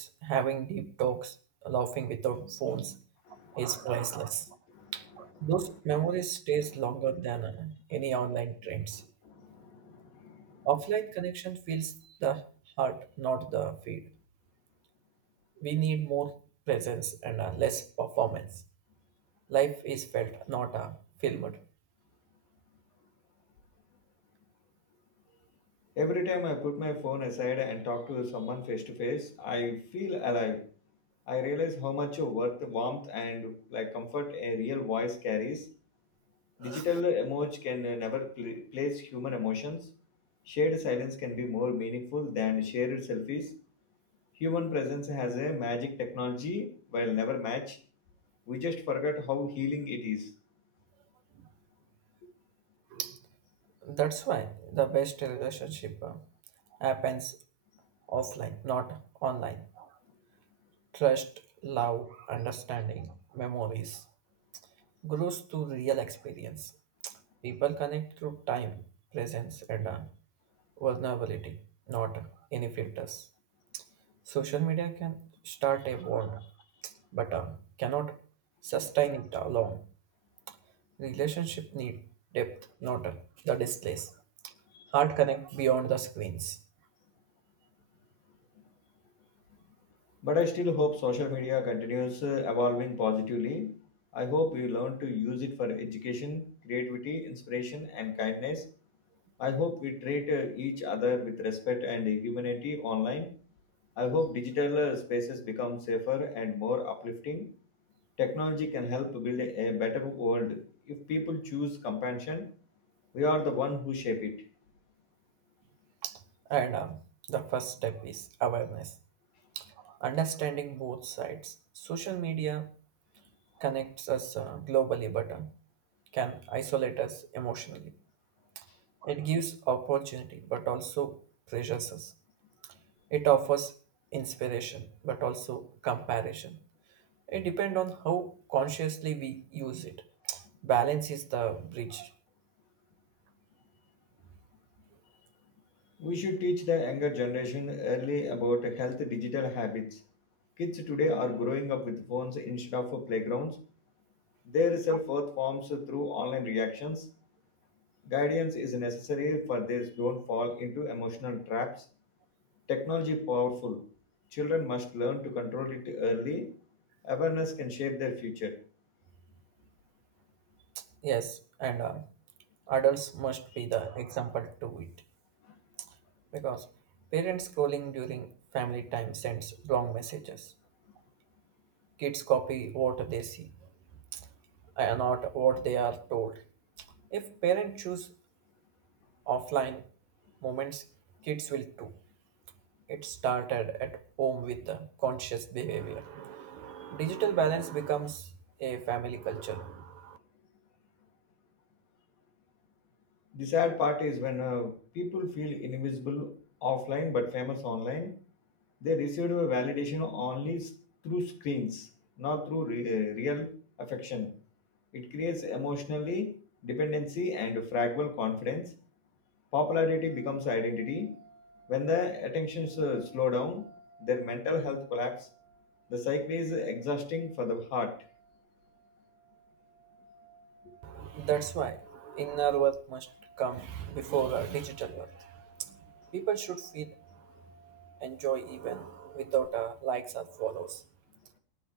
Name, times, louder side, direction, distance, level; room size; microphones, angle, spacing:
voice 1, 0.0-1.4 1.6-3.0 3.5-4.5 4.9-9.0 10.7-12.4 12.8-14.0 15.6-16.3 16.7-18.5 19.5-21.0 21.2-21.6 36.6-36.8 52.9-53.2 53.8-56.2 56.8-57.4 58.1-59.9 60.9-61.3 61.6-64.0 65.0-66.7 67.0-67.1 67.4-68.8 69.1-70.1 70.8-71.6 71.9-73.3 73.7-73.8 74.3-76.4 76.8-78.2 78.6-79.8 80.5-80.6 81.0-82.0 82.3-83.2 83.4-84.1 84.4-84.5 84.9-86.6 116.0-116.2 116.5-117.0 117.3-118.9 119.6-122.7 123.6-125.5 126.1-127.9 128.6-128.7 129.0-131.2 131.5-132.1 133.1-133.7 134.1-136.6 137.3-140.0 140.2-142.1 170.8-172.1 172.7-174.9 176.3-176.7 177.1-178.3 178.5-180.5 182.0-183.5 184.1-184.2 184.8-186.4 187.1-188.1 189.3-189.8 190.4-190.9 191.2-191.9 192.9-198.3 198.6-200.2 230.8-233.1 233.4-235.3 235.6-235.8 236.1-236.9 238.0-240.8, right 9 dB, 70° right, 2.6 m, -32 dB
voice 2, 3.3-3.6 4.7-4.9 9.2-10.6 26.0-30.6 31.3-35.7 36.6-39.8 40.5-43.5 44.4-47.8 48.5-50.3 90.2-93.7 94.1-98.6 99.4-103.3 104.0-107.5 108.2-110.6 110.9-112.5 113.1-114.4 146.0-150.0 150.6-153.6 154.5-157.1 158.1-161.7 162.7-163.8 164.3-166.5 167.0-168.5 173.6-173.7 203.3-206.3 206.6-208.1 208.8-210.7 211.0-211.9 212.2-213.5 213.8-214.3 214.9-216.3 216.6-218.6 219.5-221.1 221.7-223.6 224.0-225.3 225.9-228.0, left 4 dB, 75° left, 4.4 m, -31 dB
sound 1, 219.8-239.4, right 3 dB, 15° right, 7.1 m, -57 dB
27.0 x 12.5 x 3.3 m
omnidirectional pair, 4.2 m